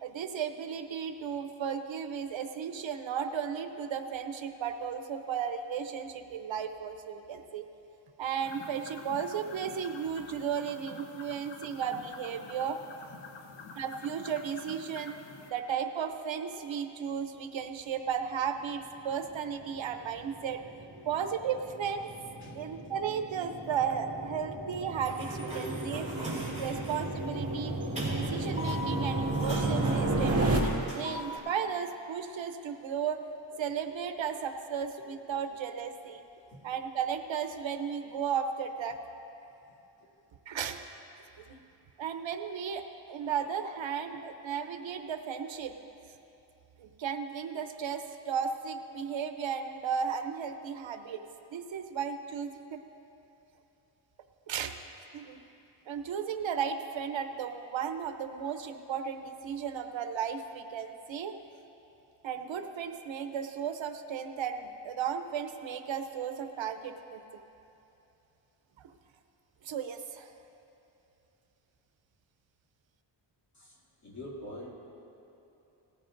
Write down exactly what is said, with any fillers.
This ability to forgive is essential not only to the friendship but also for a relationship in life, also, we can say. And friendship also plays a huge role in influencing our behavior, our future decision. The type of friends we choose, we can shape our habits, personality, and mindset. Positive friends encourage us the healthy habits, we can say, responsibility, decision making, and emotional stability. They inspire us, push us to grow, celebrate our success without jealousy, and correct us when we go off the track. And when we, in the other hand, navigate the friendship, can bring the stress, toxic behavior, and uh, unhealthy habits. This is why choosing and choosing the right friend are the one of the most important decision of our life, we can say. And good friends make the source of strength, and wrong friends make a source of target. So yes. In your point,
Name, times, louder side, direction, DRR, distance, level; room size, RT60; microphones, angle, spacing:
voice 1, 0.0-7.6 8.2-12.8 13.8-15.1 15.5-20.6 21.0-22.1 22.6-27.8 28.1-33.2 33.6-36.2 36.6-39.0 40.5-40.8 41.5-41.6 42.0-45.8 46.8-51.2 51.5-52.8 54.5-54.7 55.1-55.4 55.9-61.3 62.2-67.2 68.8-68.9 69.6-70.3, right 7 dB, 80° right, 7 dB, 0.8 m, -35 dB
sound 1, 8.4-15.5, left 4 dB, 70° left, 1.0 m, -48 dB
sound 2, 19.5-30.6, right 2 dB, 30° right, 1.9 m, -33 dB
Sliding door, 24.9-31.4, equal, 15° right, 3.3 m, -39 dB
voice 2, 73.5-74.7, left 1 dB, 35° left, -5 dB, 2.5 m, -46 dB
18.5 x 14.5 x 2.6 m, 2.9 s
wide cardioid pair, 135°, 46 cm